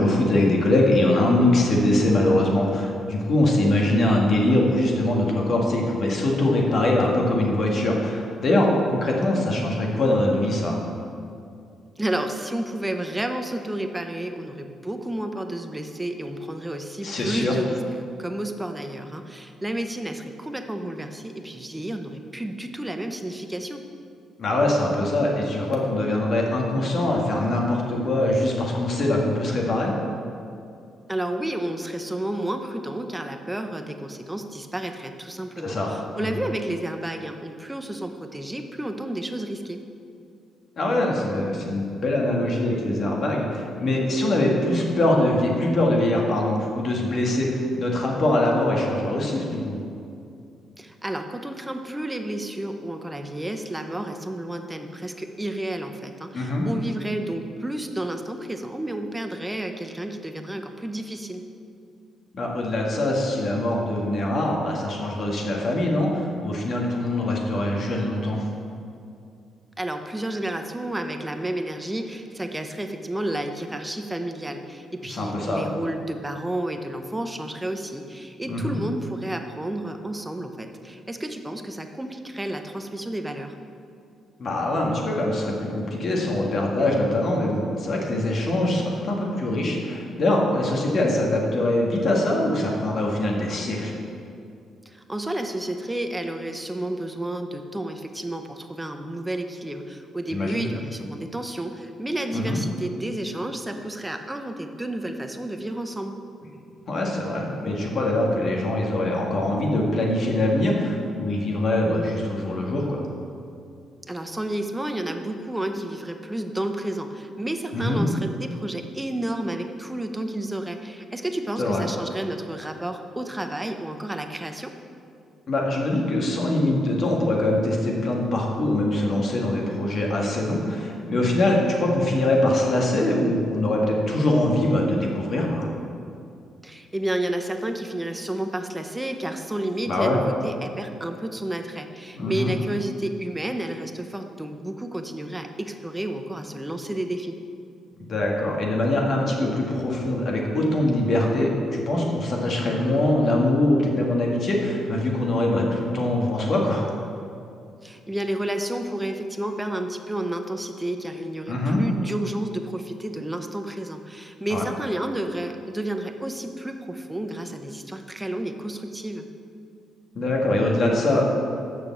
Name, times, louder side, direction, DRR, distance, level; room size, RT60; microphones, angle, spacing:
voice 1, 0.0-10.8 17.0-17.5 24.4-29.9 35.6-35.9 36.3-36.4 40.8-49.8 56.3-56.7 62.3-68.5 75.1-75.6 78.4-78.8 84.4-93.9 100.3-100.7 102.3-102.6 106.9-113.1 117.7-118.0 121.6-121.8 125.5-135.7 139.9-140.2 142.1-142.5 148.0-156.9 161.5-161.8 164.5-164.6 170.2-171.3, left 1 dB, 50° left, -1 dB, 1.8 m, -23 dB
voice 2, 12.0-17.8 18.2-23.8 31.1-39.8 50.8-61.4 69.8-83.5 94.9-106.2 114.1-124.7 136.6-147.4 157.8-169.3, right 1 dB, 10° right, 5 dB, 0.7 m, -31 dB
6.7 x 6.6 x 7.4 m, 2.5 s
cardioid pair, 105°, 0 cm